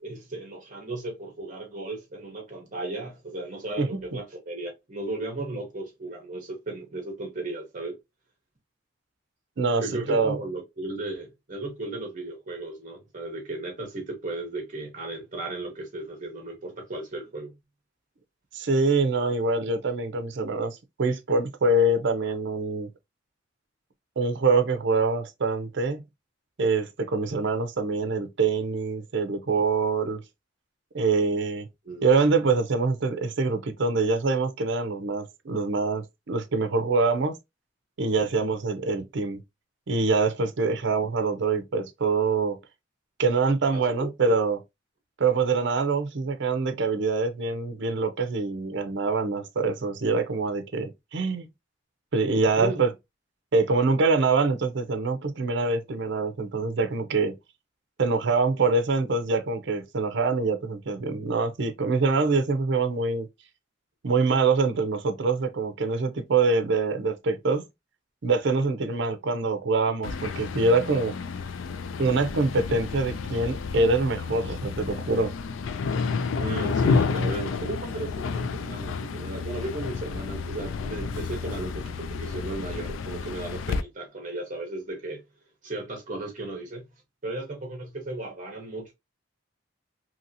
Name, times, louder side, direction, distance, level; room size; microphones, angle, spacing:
voice 1, 0.0-8.0 9.8-17.5 31.8-32.1 43.7-44.3 52.5-52.8 76.4-85.2 85.6-86.8 87.2-88.9, right 2 dB, 40° right, 0.9 m, -35 dB
voice 2, 18.5-22.9 24.2-26.0 26.6-30.2 30.9-31.7 32.0-37.4 38.0-39.4 39.9-42.6 43.2-44.6 45.2-51.5 52.1-52.9 53.5-57.3 58.0-63.3 64.0-67.6 68.2-71.1 72.0-75.3, right 3 dB, 65° right, 0.6 m, -25 dB
sound 1, 70.0-83.8, left 5 dB, 85° left, 0.4 m, -30 dB
2.8 x 2.7 x 2.6 m
head